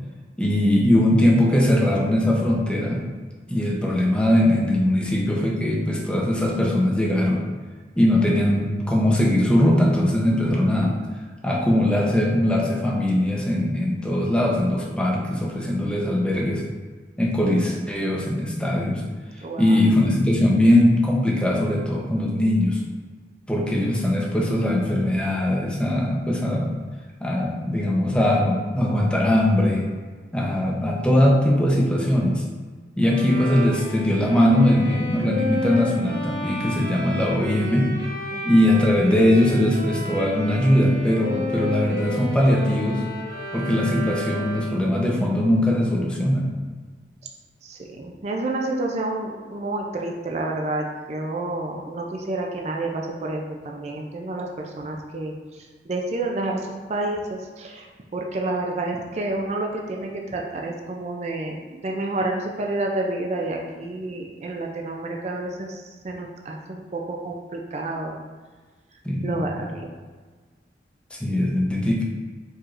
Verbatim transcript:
Y, y hubo un tiempo que cerraron esa frontera y el problema en, en el municipio fue que pues todas esas personas llegaron y no tenían cómo seguir su ruta, entonces empezaron a, a acumularse, acumularse familias en, en todos lados, en los parques, ofreciéndoles albergues, en coliseos, en estadios. Y Wow. fue una situación bien complicada, sobre todo con los niños, porque ellos están expuestos a enfermedades, a, pues a, a, digamos, a, aguantar hambre, a, a todo tipo de situaciones. Y aquí pues se les tendió la mano en, en un organismo internacional también que se llama la O I M, y a través de ellos se les prestó alguna ayuda, pero, pero la verdad son paliativos porque la situación, los problemas de fondo nunca se solucionan. Sí, es una situación muy triste, la verdad. Yo no quisiera que nadie pase por esto. También entiendo a las personas que deciden dejar sus países, porque la verdad es que uno lo que tiene que tratar es como de, de mejorar su calidad de vida y aquí en Latinoamérica a veces se nos hace un poco complicado Sí, lograrlo. sí, es,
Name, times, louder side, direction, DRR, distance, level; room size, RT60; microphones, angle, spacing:
voice 1, 0.4-3.0 3.5-7.4 8.0-10.9 11.4-16.6 17.2-19.0 19.6-22.8 23.5-26.8 27.2-29.8 30.3-32.4 33.0-37.9 38.5-43.0 43.5-46.5 69.0-69.7 71.1-72.0, left 1 dB, 5° left, -3 dB, 0.7 m, -20 dB
voice 2, 19.4-19.7 38.3-38.6 47.6-55.3 55.9-57.9 58.1-68.2 69.2-69.9, right 2 dB, 40° right, 0 dB, 0.4 m, -29 dB
Bowed string instrument, 33.1-45.0, left 1 dB, 85° right, 1.0 m, -32 dB
4.8 x 4.4 x 2.5 m, 1.4 s
head